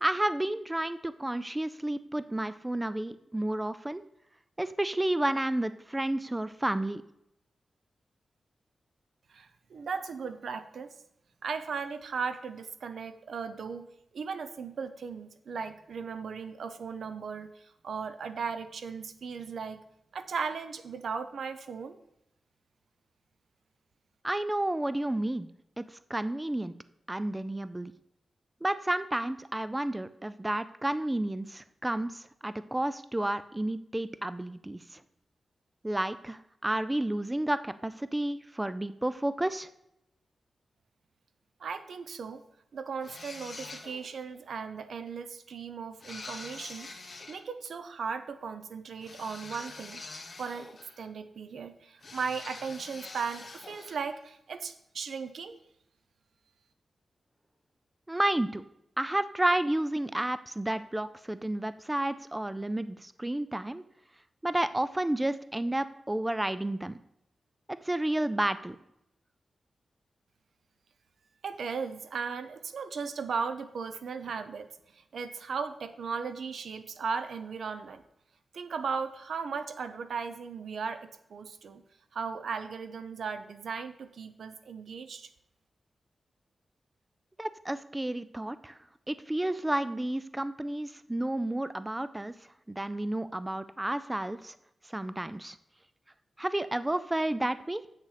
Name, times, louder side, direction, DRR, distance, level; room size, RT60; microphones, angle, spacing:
voice 1, 0.0-4.0 4.6-7.0 24.2-25.5 25.8-26.7 27.1-27.9 28.6-35.0 35.8-39.7 58.1-58.6 59.0-63.8 64.4-67.0 67.8-68.8 87.4-88.8 89.1-92.3 92.7-94.6 94.9-95.6 96.4-97.8, right 1 dB, 15° right, 14 dB, 0.4 m, -31 dB
voice 2, 9.3-10.9 11.4-13.9 14.1-19.8 20.1-22.0 41.6-42.4 42.7-46.9 47.3-50.0 50.4-50.7 51.0-55.6 71.4-78.0 78.5-81.8 82.1-85.3, right 5 dB, 80° right, 11 dB, 0.7 m, -37 dB
sound 1, 43.0-44.2 46.0-47.4 49.0-51.1 52.0-54.0, left 3 dB, 40° left, 1.4 m, -45 dB
8.4 x 6.5 x 4.9 m, 0.80 s
wide cardioid pair, 95°, 0 cm